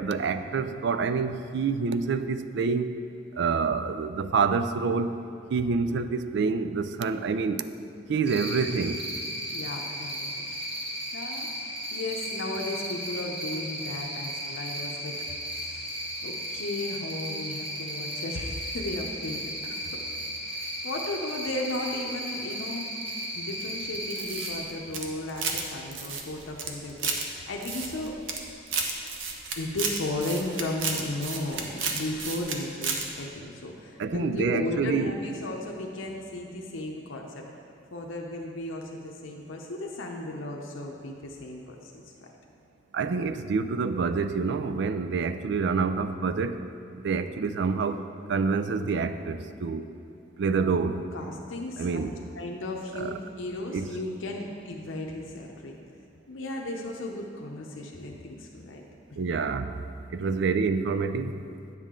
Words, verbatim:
The actor Scott, I mean, he himself is playing uh, the father's role. He himself is playing the son. I mean, he is everything. Yeah. Uh, yes, nowadays people are doing that as well. I was like, okay, how we have to watch it. The update. What to do? They're not even, you know, differentiating the father role and the son role, both of them. They do. I think so. It is following from, you know, before it is, I think so. I think they In older actually, movies also we can see the same concept. Father will be also the same person, the son will also be the same person's right. I think it's due to the budget, you know, when they actually run out of budget, they actually somehow convinces the actors to play the role. Casting I such mean, kind of uh, he- heroes, it's you can divide his salary. Yeah, this was a good conversation, I think so, right? yeah, it was very informative.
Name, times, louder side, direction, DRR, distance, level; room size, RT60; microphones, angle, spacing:
voice 1, 0.0-3.0 3.3-5.1 5.5-7.7 8.1-9.0 34.0-35.2 42.9-46.6 47.0-48.0 48.3-49.9 50.4-51.0 51.8-52.1 52.9-53.2 53.7-53.9 59.2-59.8 60.1-61.4, right 5 dB, 60° right, 10 dB, 0.4 m, -27 dB
Cricket, 8.3-24.6, equal, 30° right, 1.0 m, -35 dB
voice 2, 9.5-10.5 11.1-11.5 11.9-15.2 15.5-20.0 20.4-22.9 23.3-27.1 27.5-28.2 29.5-37.5 37.9-42.0 50.5-52.0 52.3-55.7 56.3-58.8 60.2-60.4, left 2 dB, 85° left, 0 dB, 0.7 m, -35 dB
sound 1, 24.1-25.6 25.9-27.2 27.6-28.4 28.7-32.6 32.8-33.0, right 5 dB, 85° right, 0.9 m, -31 dB
9.3 x 7.3 x 3.7 m, 2.4 s
head